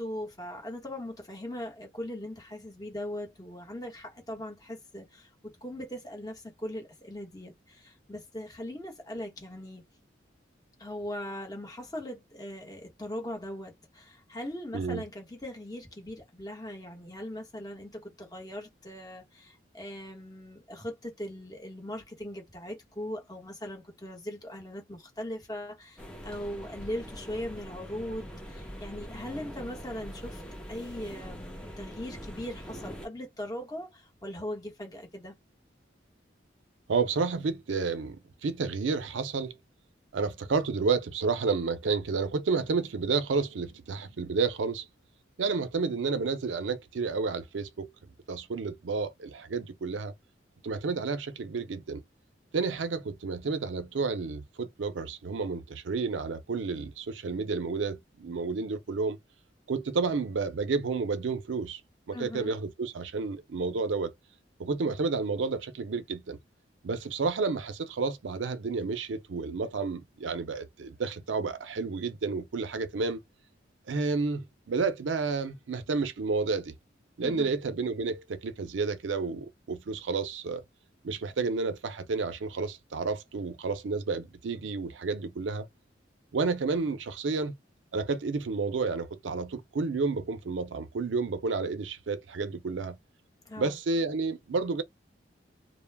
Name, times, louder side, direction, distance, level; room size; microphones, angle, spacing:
voice 1, 0.0-9.8 10.8-30.4 30.7-35.3 62.1-62.5 77.2-77.5 93.4-93.7, left 1 dB, 20° left, 0.9 m, -40 dB
voice 2, 14.7-15.0 36.9-39.5 40.1-44.8 45.4-47.9 48.3-50.1 50.6-52.0 52.5-59.2 59.7-61.8 62.1-64.1 64.6-66.4 66.8-73.2 73.9-76.7 77.2-80.6 81.0-85.7 86.3-87.5 87.9-93.0 93.6-94.8, right 4 dB, 85° right, 0.5 m, -31 dB
Museum Ambience, 26.0-33.1, equal, 5° left, 0.5 m, -43 dB
2.2 x 2.0 x 3.2 m
head